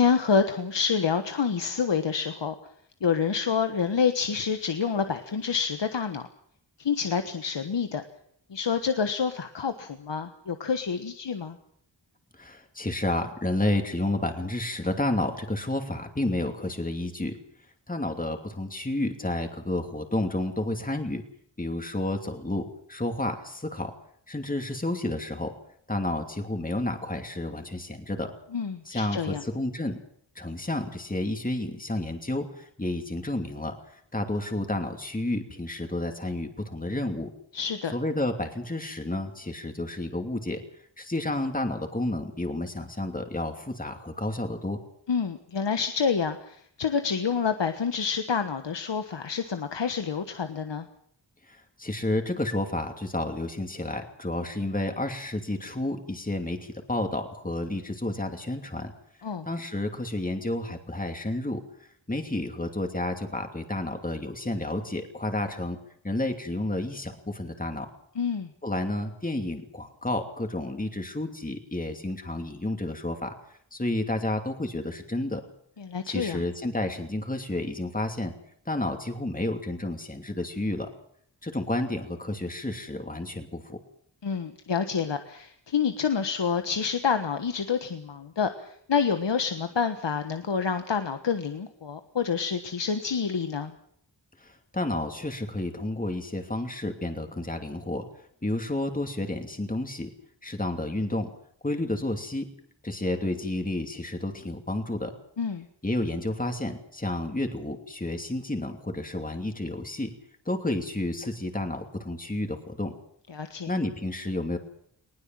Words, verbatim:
之前和同事聊创意思维的时候，有人说人类其实只用了百分之十的大脑，听起来挺神秘的。你说这个说法靠谱吗？有科学依据吗？其实啊，人类只用了百分之十的大脑这个说法并没有科学的依据。大脑的不同区域在各个活动中都会参与，比如说走路、说话、思考，甚至是休息的时候，大脑几乎没有哪块是完全闲着的。嗯，是这样。像核磁共振、成像这些医学影像研究也已经证明了，大多数大脑区域平时都在参与不同的任务。是的。所谓的百分之十呢，其实就是一个误解。实际上，大脑的功能比我们想象的要复杂和高效得多。嗯，原来是这样。这个只用了百分之十大脑的说法是怎么开始流传的呢？其实这个说法最早流行起来，主要是因为二十世纪初一些媒体的报道和励志作家的宣传。哦。当时科学研究还不太深入，媒体和作家就把对大脑的有限了解夸大成人类只用了一小部分的大脑。嗯。后来呢，电影、广告、各种励志书籍也经常引用这个说法，所以大家都会觉得是真的。原来其这样。实，现代神经科学已经发现，大脑几乎没有真正闲置的区域了。这种观点和科学事实完全不符。嗯，了解了。听你这么说，其实大脑一直都挺忙的。那有没有什么办法能够让大脑更灵活，或者是提升记忆力呢？大脑确实可以通过一些方式变得更加灵活，比如说多学点新东西、适当的运动、规律的作息，这些对记忆力其实都挺有帮助的。嗯。也有研究发现，像阅读、学新技能或者是玩益智游戏，都可以去刺激大脑不同区域的活动。了解。那你平时有没有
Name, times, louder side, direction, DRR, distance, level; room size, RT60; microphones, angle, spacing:
voice 1, 0.0-2.5 3.0-6.3 6.8-8.0 8.5-11.6 28.5-29.4 37.5-37.9 45.1-50.9 59.2-59.5 68.2-68.5 75.8-76.4 84.2-93.7 105.4-105.7 113.3-113.7, left 6 dB, 80° left, 8 dB, 1.4 m, -28 dB
voice 2, 12.3-17.4 17.9-21.2 21.6-23.9 24.3-25.5 25.9-28.3 28.8-30.0 30.3-33.8 34.1-37.3 37.9-40.6 41.0-44.8 51.4-58.9 59.4-61.6 62.1-65.8 66.0-67.9 68.6-73.3 73.7-75.4 76.0-78.3 78.7-80.9 81.4-83.8 94.4-98.0 98.4-100.1 100.4-101.3 101.6-102.5 102.8-105.1 105.8-110.1 110.5-112.9 113.7-114.6, left 1 dB, 20° left, 5 dB, 2.8 m, -31 dB
20.0 x 19.5 x 7.6 m, 0.67 s
wide cardioid pair, 60°, 43 cm